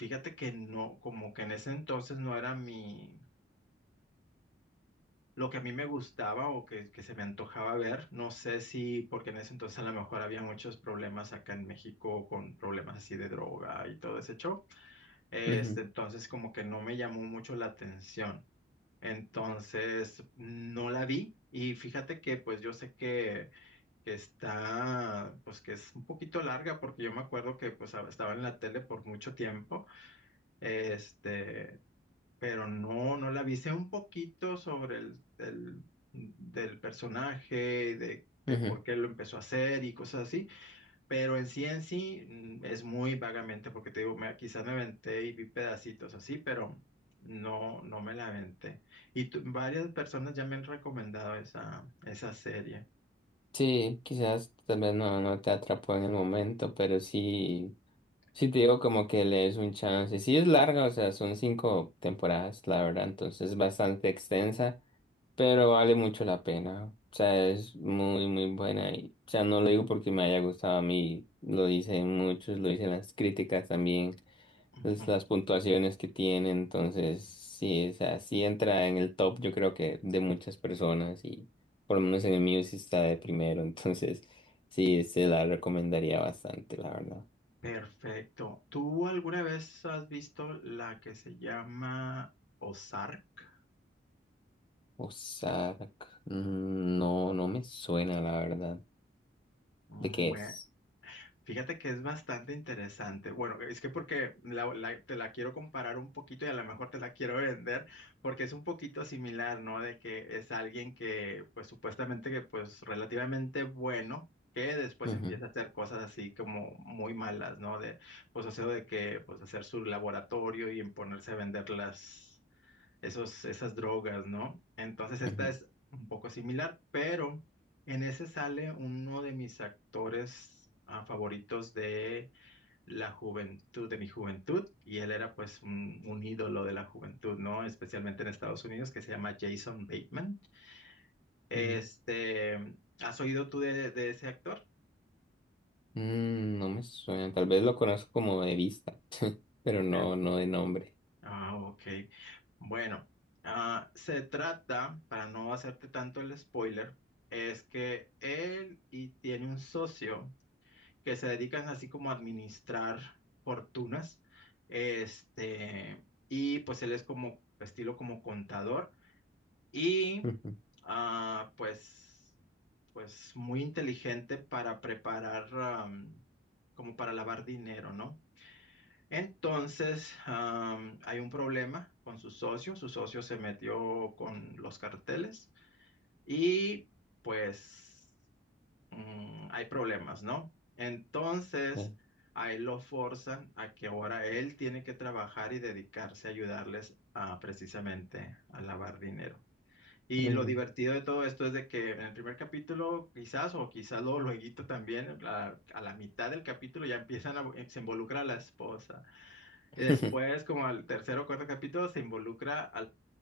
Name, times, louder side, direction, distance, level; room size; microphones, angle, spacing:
voice 1, 0.0-3.2 5.4-18.4 19.0-23.8 24.1-30.2 30.6-31.8 32.4-35.8 36.1-38.2 38.5-46.8 47.2-52.8 74.8-75.1 87.6-92.3 92.6-93.5 99.9-100.5 101.0-106.1 106.4-114.2 114.5-122.3 123.0-125.6 125.9-127.4 127.9-130.5 130.9-132.6 132.9-141.0 141.5-142.7 143.0-144.6 149.9-150.1 151.2-153.0 153.4-156.9 157.3-160.3 160.7-163.1 163.5-166.0 166.3-167.3 167.6-168.8 169.7-170.3 170.8-172.1 172.9-176.2 176.8-178.7 179.1-185.4 186.3-186.8 187.2-187.9 188.9-190.4 190.8-191.9 192.3-196.9 197.1-199.4 199.7-212.8, left 1 dB, 85° left, 1.7 m, -38 dB
voice 2, 15.5-15.8 38.5-38.7 53.5-57.7 58.4-64.7 65.4-74.1 74.8-81.4 81.9-84.2 84.8-87.2 95.0-95.7 96.3-98.8 100.0-100.6 115.0-115.4 125.2-125.5 141.5-141.8 145.9-148.8 149.1-149.3 149.6-150.9 191.7-191.9 200.2-200.5 209.9-210.1, left 1 dB, 25° left, 0.9 m, -30 dB
8.0 x 3.4 x 4.1 m
head